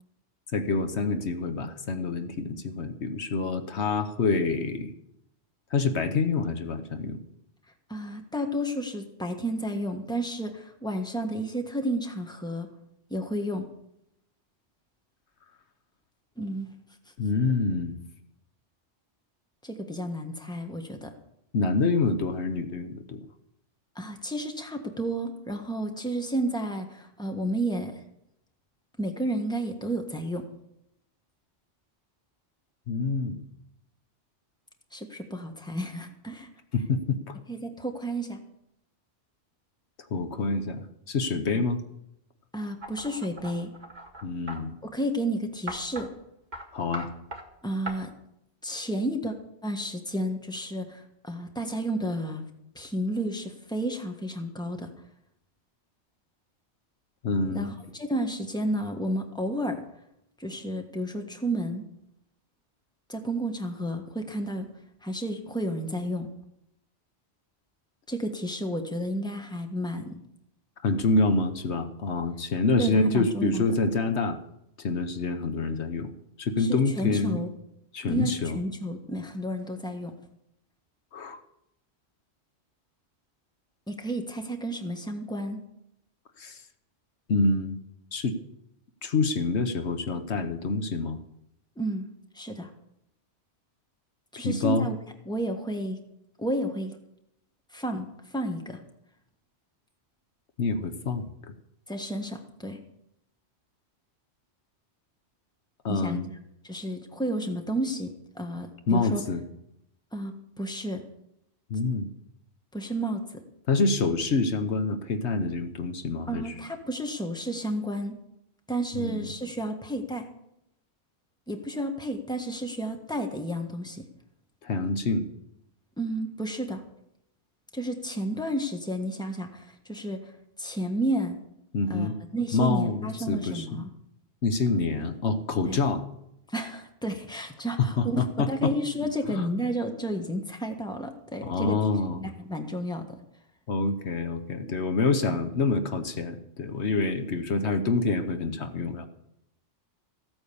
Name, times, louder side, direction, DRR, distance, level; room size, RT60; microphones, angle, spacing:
voice 1, 0.5-4.9 5.7-7.2 17.2-18.0 21.5-23.2 32.9-33.4 36.7-37.3 40.1-41.8 44.2-44.8 46.7-47.1 57.2-57.7 70.8-74.4 74.8-76.1 76.4-77.4 77.9-78.6 81.1-81.4 86.4-86.6 87.3-87.8 88.1-88.4 89.0-91.2 94.4-94.9 100.6-101.3 105.8-106.3 108.9-109.4 111.7-112.1 113.7-116.5 118.9-119.3 124.6-125.3 131.7-132.2 132.5-133.8 134.4-136.0 137.8-138.7 139.3-139.5 141.4-142.2 143.7-149.1, left 3 dB, 70° left, 9 dB, 1.3 m, -27 dB
voice 2, 7.9-12.7 13.1-13.7 16.4-16.7 19.6-21.1 23.9-27.9 29.0-30.4 34.9-36.5 37.5-38.4 41.6-41.7 42.5-43.7 44.8-46.1 47.6-48.1 48.6-49.3 49.6-52.4 52.7-54.9 57.5-59.8 60.4-61.8 63.1-64.7 65.0-66.3 68.1-70.1 72.8-73.6 76.6-77.5 78.1-80.1 83.9-85.6 91.8-92.1 92.3-92.7 94.3-95.0 95.2-96.0 96.4-96.9 97.7-98.1 98.3-98.8 101.9-102.8 105.9-106.2 106.6-109.2 110.1-111.0 112.7-113.4 116.3-118.1 118.7-120.3 121.5-124.0 126.0-126.8 127.7-130.3 130.6-131.4 131.9-133.9 135.6-135.8 136.5-141.8 142.1-143.1, right 1 dB, 5° left, 4 dB, 1.4 m, -31 dB
sound 1, 42.8-44.6 45.7-46.1 46.5-46.7 46.9-47.4 47.9-48.0, right 1 dB, 40° right, 2.1 m, -38 dB
15.0 x 9.0 x 7.0 m, 0.80 s
omnidirectional pair, 1.2 m